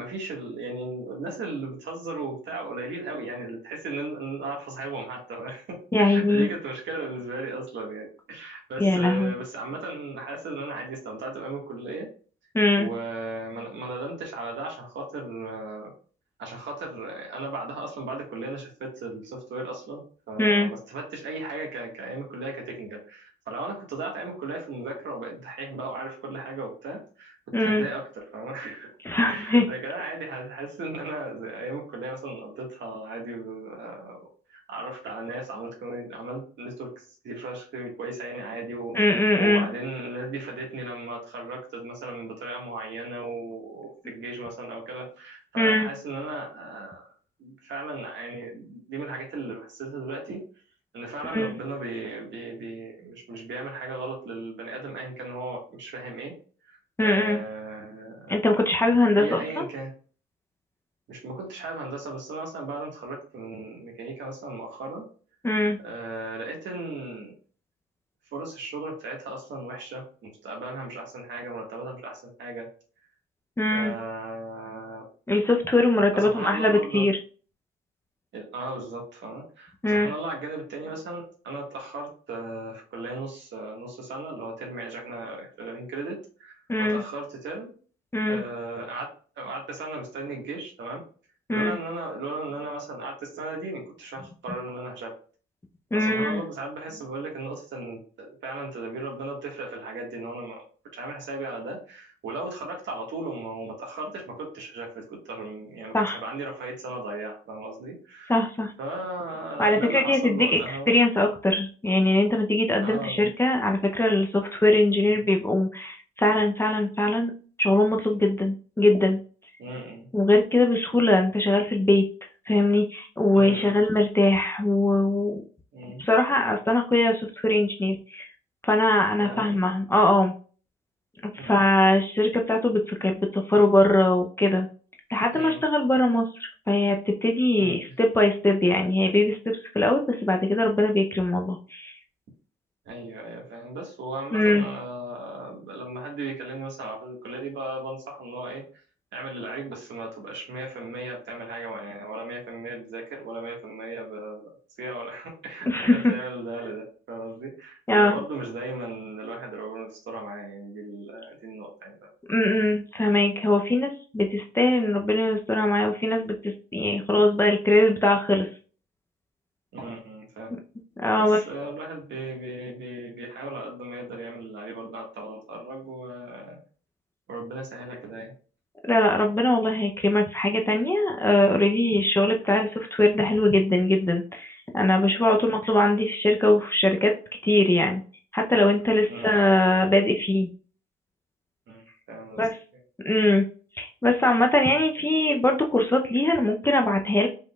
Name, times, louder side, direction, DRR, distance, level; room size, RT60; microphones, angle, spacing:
voice 1, 0.0-12.1 12.8-15.9 16.4-28.9 29.3-47.1 47.4-50.4 50.9-56.3 56.7-58.3 59.2-59.9 61.1-65.0 65.8-67.3 68.3-72.7 73.7-75.1 76.1-77.1 78.3-87.7 88.3-91.0 91.5-95.1 95.9-100.6 100.9-108.4 108.8-110.9 112.8-113.3 115.0-115.2 119.6-120.1 123.3-123.8 125.7-126.0 129.2-129.6 131.4-131.6 135.3-135.6 137.6-137.8 142.9-148.6 149.1-154.5 154.8-162.1 169.7-170.5 171.1-176.6 177.3-178.3 185.3-185.6 189.1-189.5 191.7-192.5, right 2 dB, 65° right, 0 dB, 1.8 m, -36 dB
voice 2, 5.9-6.5 8.8-9.3 12.5-12.9 20.4-20.7 27.5-27.8 29.0-29.6 38.9-39.7 45.6-45.9 51.3-51.5 57.0-57.4 58.3-59.6 65.4-65.8 73.6-73.9 75.3-77.2 79.8-80.1 86.7-87.0 88.1-88.4 91.5-91.8 95.9-96.4 105.9-106.2 108.3-108.7 109.6-117.3 117.6-119.2 120.1-122.0 122.5-125.4 126.0-128.3 128.6-130.3 131.3-134.7 135.1-136.3 136.7-137.0 137.2-142.0 144.3-144.6 155.7-156.1 157.9-158.2 162.3-168.5 171.0-171.4 178.9-187.1 187.4-188.0 188.3-190.5 192.3-192.6 193.0-193.4 193.7-197.3, left 1 dB, 10° left, 2 dB, 0.6 m, -22 dB
5.2 x 3.6 x 2.3 m, 0.40 s
cardioid pair, 90°, 20 cm